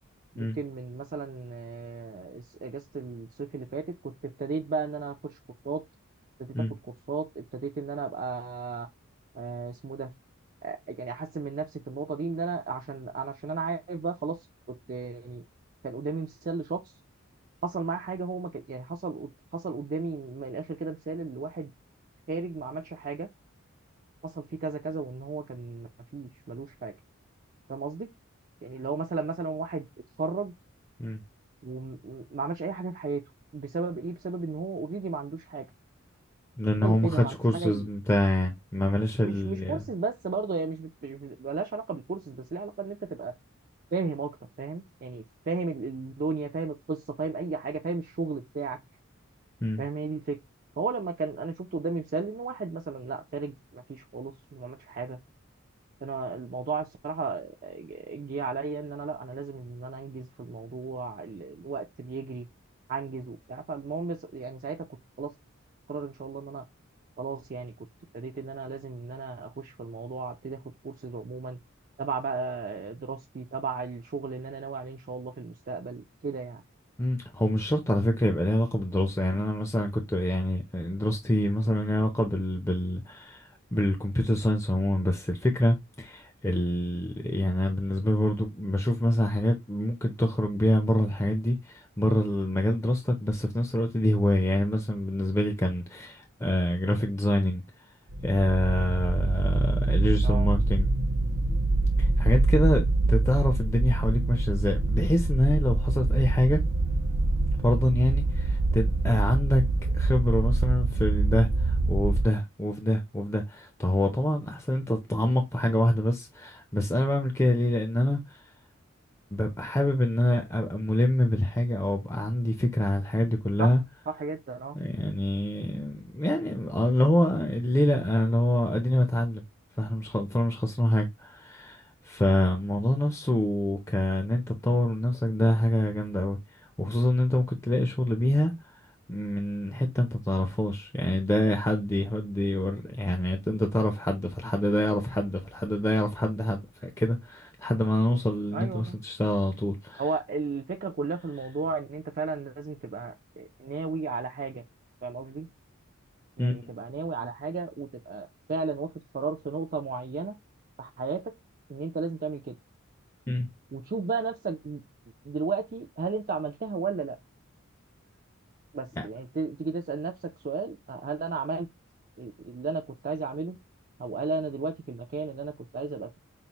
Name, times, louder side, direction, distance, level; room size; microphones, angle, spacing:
voice 1, 0.3-5.4 5.6-5.8 6.4-6.7 7.1-8.9 9.3-10.1 10.6-14.4 14.7-15.4 15.8-16.8 17.6-21.7 22.3-23.3 24.2-25.9 26.1-26.9 27.7-28.1 28.6-29.9 30.2-30.5 31.6-33.2 33.5-35.7 36.8-37.9 39.2-43.3 43.9-48.8 49.8-50.4 50.8-55.2 56.0-62.5 62.9-64.9 65.2-65.3 65.9-66.6 67.2-67.9 68.1-71.6 72.0-76.6 100.2-100.5 123.6-123.7 124.1-124.8 148.5-149.0 150.0-154.6 155.0-155.5 156.4-160.3 160.8-161.2 161.7-162.5 163.7-164.8 165.2-167.2 168.7-171.7 172.2-173.6 174.0-176.2, right 4 dB, 40° right, 0.4 m, -34 dB
voice 2, 36.6-39.8 49.6-49.8 77.0-97.6 98.2-100.9 102.0-106.6 107.6-109.6 109.9-118.4 119.3-123.8 124.7-129.4 129.8-136.4 136.8-138.5 139.1-150.0 156.4-156.5 163.3-163.5, left 1 dB, 15° left, 0.5 m, -26 dB
sound 1, 98.1-112.2, right 2 dB, 75° right, 0.7 m, -25 dB
5.4 x 2.0 x 2.9 m
head